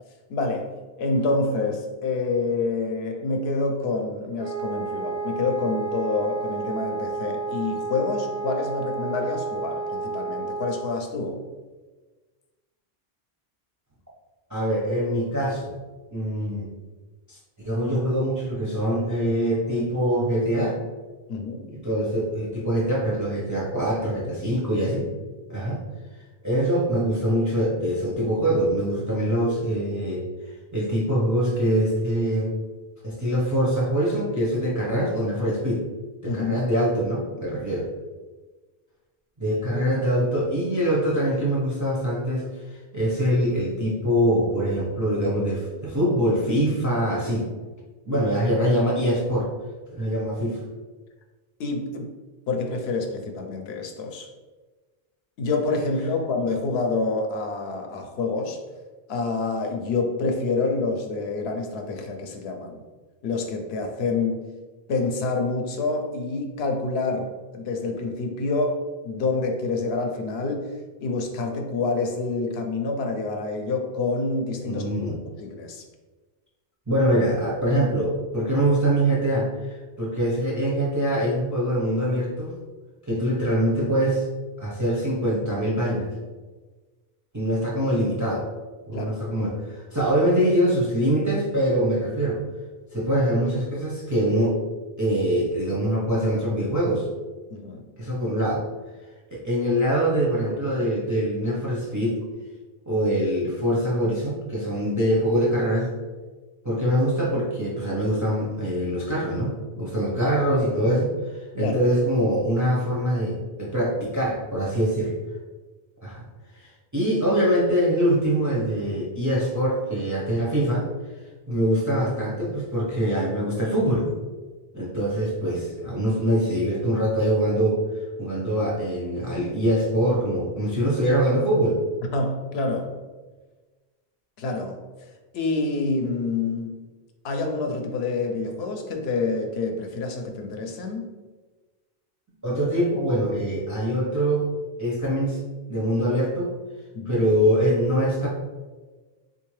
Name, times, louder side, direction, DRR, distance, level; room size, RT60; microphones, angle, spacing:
voice 1, 0.3-0.7 1.0-11.4 21.3-21.6 36.2-36.6 51.6-52.1 52.5-54.3 55.4-58.6 59.1-62.8 63.2-64.4 64.9-75.8 83.1-83.3 88.9-89.1 97.5-97.9 111.6-111.8 132.1-132.9 134.4-134.8 135.3-136.8 137.2-141.1 146.9-147.2, left 3 dB, 75° left, 4 dB, 0.8 m, -27 dB
Wind instrument woodwind instrument, 4.4-11.0, right 4 dB, 90° right, 1.1 m, -31 dB
voice 2, 14.5-15.7 16.1-16.7 17.3-20.8 21.7-25.1 25.5-25.8 26.4-30.3 30.7-32.5 33.0-35.8 36.2-37.9 39.4-42.5 42.9-47.5 48.1-49.5 49.9-50.6 74.6-75.2 76.9-82.6 83.1-84.3 84.6-86.1 87.3-88.5 88.9-92.4 92.9-94.6 95.0-97.1 98.0-98.6 99.3-102.2 102.9-105.9 106.6-115.2 116.0-116.2 116.6-120.9 121.5-124.1 124.7-127.8 128.2-131.8 142.4-144.5 144.8-145.4 145.7-146.5 147.1-148.3, equal, 25° right, -4 dB, 0.4 m, -24 dB
3.6 x 2.5 x 3.1 m, 1.3 s
omnidirectional pair, 1.1 m